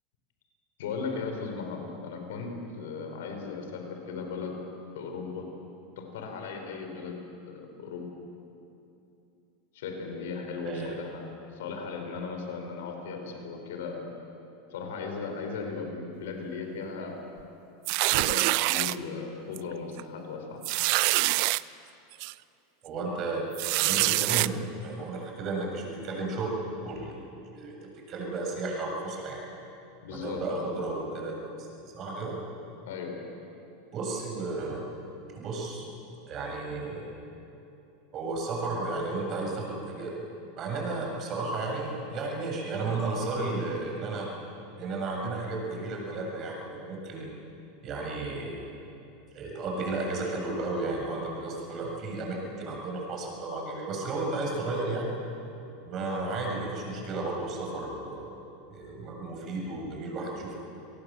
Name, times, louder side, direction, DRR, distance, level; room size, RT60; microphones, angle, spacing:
voice 1, 0.8-4.6 4.9-5.5 6.0-7.2 7.5-8.1 9.7-14.1 14.7-17.2 18.1-20.6 30.0-30.7 32.8-33.2, left 4 dB, 75° left, 3 dB, 4.6 m, -37 dB
voice 2, 10.6-10.9 22.8-23.4 23.7-26.5 26.8-27.2 27.5-29.4 30.1-32.4 33.9-34.8 35.3-35.9 36.3-37.1 38.1-40.2 40.6-44.3 44.8-47.3 47.8-48.6 49.3-55.2 55.9-58.3 58.7-60.6, right 3 dB, 45° right, 0 dB, 7.6 m, -33 dB
sound 1, 17.9-19.0 19.6-19.7 20.0-20.1 20.6-21.6 22.2-22.3 23.5-24.5, right 22 dB, 60° right, 0.5 m, -25 dB
28.0 x 18.5 x 7.8 m, 2.8 s
hypercardioid pair, 100°, 0 cm